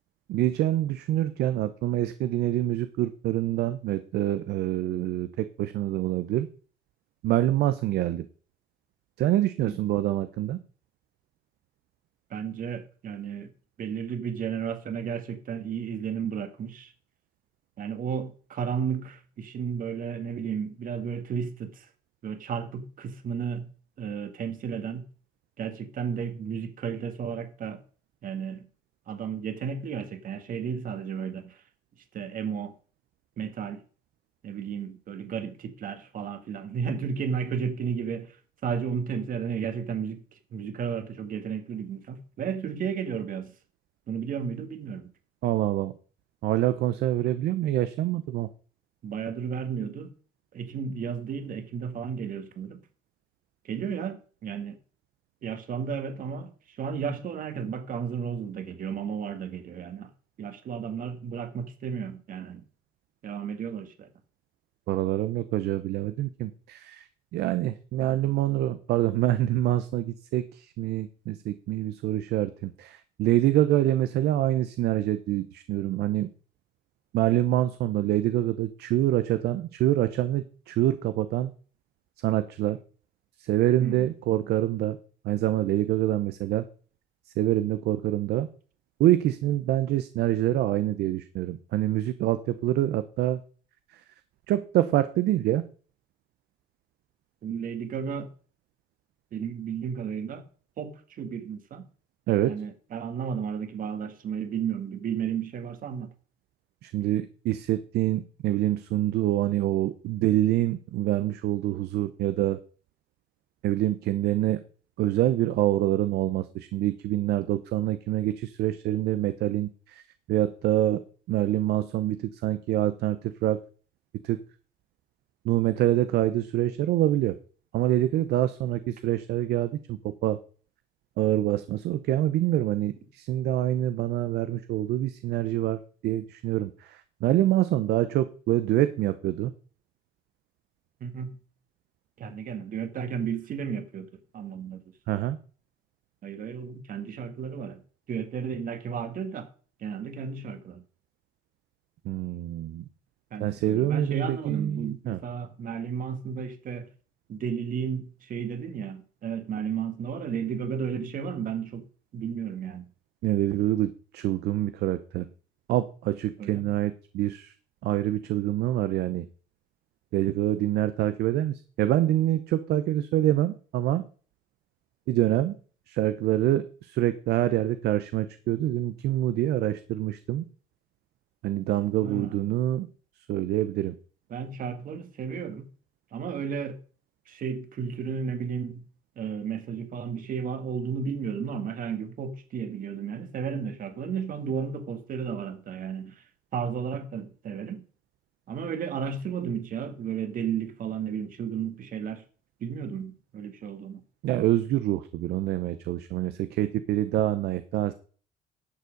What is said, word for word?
Geçen düşünürken aklıma eski dinlediğim müzik gruplarından ve de, eee, tek başına da olabilir. Marilyn Manson geldi. Sen ne düşünüyorsun bu adam hakkında? Bence yani belirli bir jenerasyona gerçekten iyi izlenim bırakmış. Yani o karanlık işin böyle ne bileyim biraz böyle twisted, böyle çarpık kısmını e, temsil eden gerçekten de müzik kalitesi olarak da yani adam yetenekli gerçekten. Yani şey değil sadece böyle işte emo, metal, ne bileyim böyle garip tipler falan filan. Yani Türkiye'nin Michael Jackson'ı gibi sadece onu temsil eden değil, gerçekten müzik müzikal olarak da çok yetenekli bir insan. Ve Türkiye'ye geliyor biraz. Bunu biliyor muydun bilmiyorum. Allah Allah. Hala konser verebiliyor mu? Yaşlanmadı mı? Bayağıdır vermiyordu. Ekim yaz değil de Ekim'de falan geliyor sanırım. Geliyor ya. Yani yaşlandı evet ama şu an yaşlı olan herkes bak Guns N' Roses da geliyor. Manowar da geliyor yani. Yaşlı adamlar bırakmak istemiyor yani. Devam ediyorlar işlerine. Paralarım yok acaba bilemedim ki. Yani Marilyn Monroe, pardon Marilyn Manson'a gitsek mi, gitmesek mi bir soru işareti. Lady Gaga ile mesela aynı sinerji diye düşünüyorum. Hani Marilyn Manson'da Lady Gaga'da çığır açan, çığır açan ve çığır kapatan sanatçılar. Severim Hmm. de korkarım da. Aynı zamanda Lady Gaga'dan mesela severim de korkarım da. Bu ikisinin bence sinerjileri aynı diye düşünüyorum. Hani müzik altyapıları hatta çok da farklı değil ya. Lady Gaga benim bildiğim kadarıyla popçu bir insan. Evet. Yani ben anlamadım aradaki bağdaştırmayı bilmiyorum. Bilmediğim bir şey varsa anlat. Şimdi hissettiğin ne bileyim sunduğu o hani o deliliğin vermiş olduğu huzur ya da ne bileyim kendilerine özel bir auraların olması. Şimdi iki binler doksanlar iki bine geçiş süreçlerinde metalin veyahut da Marilyn Manson bir tık sanki alternatif rock bir tık nu metale de kaydığı süreçler olabiliyor. Ama Lady Gaga daha sonraki süreçlere geldiği için pop'a ağır basması okey ama bilmiyorum hani ikisinde aynı bana vermiş olduğu bir sinerji var diye düşünüyorum. Marilyn Manson daha çok böyle düet mi yapıyordu? Hı hı. Kendi kendine. Düet derken birisiyle mi yapıyordu anlamında diyorsun. Hı hı. Hayır hayır oğlum. Kendi şarkıları var. Düetleri de illaki vardır da genelde kendi şarkıları. Hmm. Sen Kendisi söylüyor. seviyor Ben şeyi muydun anlamadım. peki? Bu Ha. mesela Marilyn Manson'da işte deliliğin şeyi dedin ya. Evet Marilyn Manson'da var ya Lady Gaga'da öyle bir şey var mı? Ben çok bilmiyorum yani. Ne dedi da çılgın bir karakter. Ap açık Öyle mi? kendine ait bir ayrı bir çılgınlığı var yani. Lady Gaga dinler takip eder misin? Ya ben dinleyip çok takip de söyleyemem ama bir dönem şarkıları sürekli her yerde karşıma çıkıyordu. Dedim kim bu diye araştırmıştım. Hani damga Ha. vurduğunu söyleyebilirim. Ben şarkıları seviyorum. Ama öyle şey kültürünün ne bileyim e, mesajı falan bir şey var olduğunu bilmiyordum. Normal herhangi bir popçu diye biliyordum yani. Severim de şarkılarını. Şu an duvarımda posteri de var hatta yani. Tarz olarak da severim. Ama öyle araştırmadım hiç ya. Böyle delilik falan ne bileyim çılgınlık bir şeyler. Bilmiyordum öyle bir şey olduğunu. Ya özgür ruhlu bir onu demeye çalışıyorum. Hani mesela Katy Perry daha naif, daha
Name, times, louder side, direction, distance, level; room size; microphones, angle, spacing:
voice 1, 0.3-6.5 7.2-8.3 9.2-10.6 45.4-45.9 46.4-48.5 64.9-76.3 77.1-81.5 82.2-82.8 83.4-85.0 85.2-86.6 87.4-88.5 89.0-93.4 93.9-94.0 94.5-95.6 102.3-102.5 106.8-112.6 113.6-114.6 115.0-120.0 120.3-121.0 121.3-123.6 124.2-124.4 125.4-127.4 127.7-130.4 131.2-139.5 145.1-145.4 152.0-152.8 153.4-155.2 163.2-165.3 165.7-167.5 167.8-169.3 170.1-174.0 175.1-175.5 175.9-180.4 181.4-182.9 183.3-183.9 204.2-207.9, right 13 dB, 75° right, 0.7 m, -26 dB
voice 2, 12.3-13.5 13.8-16.9 17.8-21.9 22.2-23.7 24.0-25.0 25.6-27.8 28.2-28.7 29.1-31.6 32.1-32.7 33.4-33.8 34.4-38.4 38.6-43.5 44.1-45.1 49.0-50.1 50.5-52.8 53.7-54.8 55.4-60.1 60.4-62.6 63.2-64.1 83.8-84.1 97.4-98.3 99.3-100.4 100.8-101.8 102.4-106.1 141.0-141.3 142.2-144.1 144.3-144.8 146.2-147.8 148.1-149.5 149.8-150.8 153.3-156.9 157.3-161.8 162.1-162.9 166.4-166.7 182.0-182.4 184.3-185.7 186.1-186.8 187.3-188.8 189.2-196.2 196.5-197.8 198.5-202.2 202.6-204.0, right 7 dB, 55° right, 1.8 m, -33 dB
11.5 x 6.9 x 5.2 m
cardioid pair, 110°, 17 cm